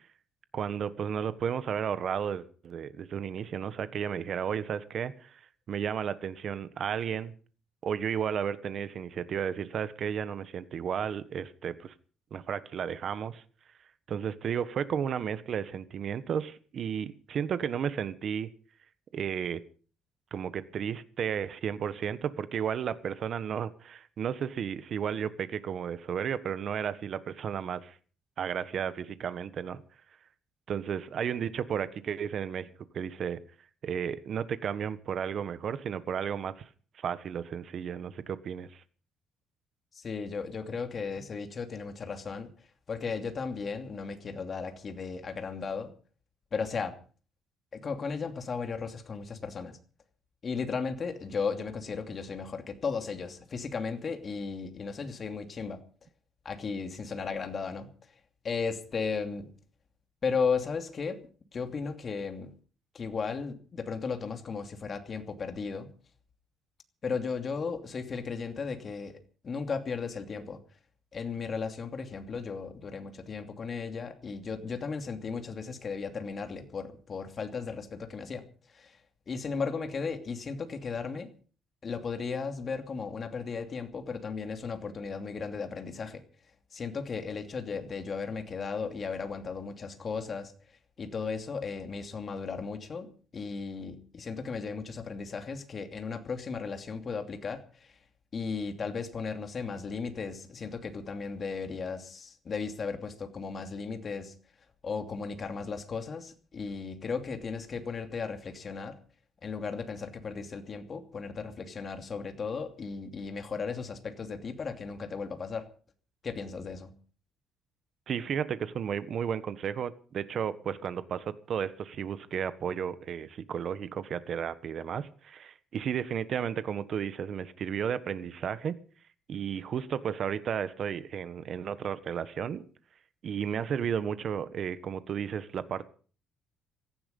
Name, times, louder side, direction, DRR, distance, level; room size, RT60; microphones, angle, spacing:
voice 1, 0.5-5.4 5.7-7.3 7.8-11.9 12.3-13.4 14.1-18.5 19.1-19.6 20.3-28.0 28.4-29.8 30.7-32.7 32.9-33.4 33.8-36.7 37.0-38.8 118.1-128.8 129.3-132.6 133.2-135.9, right 8 dB, 50° right, 13 dB, 1.4 m, -33 dB
voice 2, 39.9-42.5 42.9-45.9 46.5-47.0 47.7-49.8 50.4-55.8 56.4-57.9 58.4-59.5 60.2-61.2 61.5-62.5 62.9-65.9 67.0-70.6 71.1-79.0 79.3-81.3 81.8-86.2 86.7-90.5 91.0-98.0 98.3-104.3 104.8-109.0 109.4-115.7 116.2-116.9, left 5 dB, 35° left, 7 dB, 2.7 m, -35 dB
17.0 x 15.0 x 5.4 m, 0.40 s
cardioid pair, 130°, 0 cm